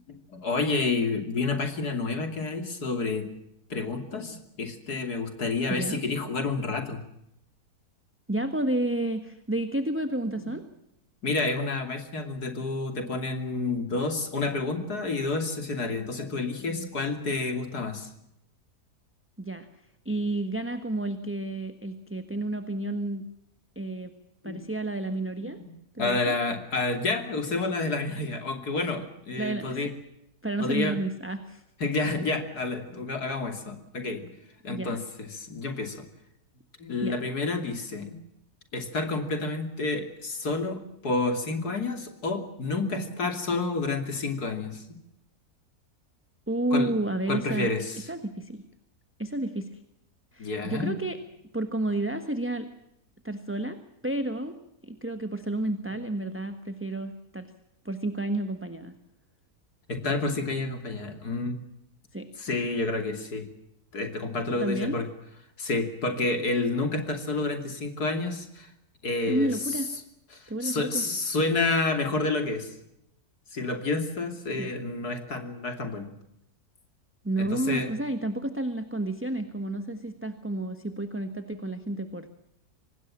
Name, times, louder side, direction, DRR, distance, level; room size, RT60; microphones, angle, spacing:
voice 1, 0.1-3.3 3.7-7.0 10.4-10.5 11.2-18.1 24.4-24.7 25.4-29.9 30.6-31.0 31.8-34.3 34.6-36.0 36.8-38.2 38.7-45.0 46.7-46.9 47.3-48.1 50.4-50.9 59.9-61.5 62.4-63.5 63.9-65.1 65.6-68.7 69.0-69.8 70.3-72.7 73.5-76.1 77.4-77.9, left 3 dB, 90° left, 6 dB, 3.4 m, -29 dB
voice 2, 5.7-6.0 8.3-10.6 19.4-19.7 20.0-23.2 23.7-24.1 24.4-25.6 25.9-26.4 29.4-29.9 30.4-31.6 34.7-35.0 37.0-37.1 46.5-47.7 48.1-48.6 49.2-49.8 50.3-51.2 51.5-52.7 53.2-53.8 54.0-54.6 54.8-57.5 57.8-58.9 62.1-62.3 64.5-65.0 69.3-69.9 70.5-71.0 74.6-74.7 77.2-82.3, right 1 dB, 10° right, 8 dB, 1.3 m, -30 dB
25.5 x 19.5 x 7.5 m, 0.81 s
omnidirectional pair, 1.6 m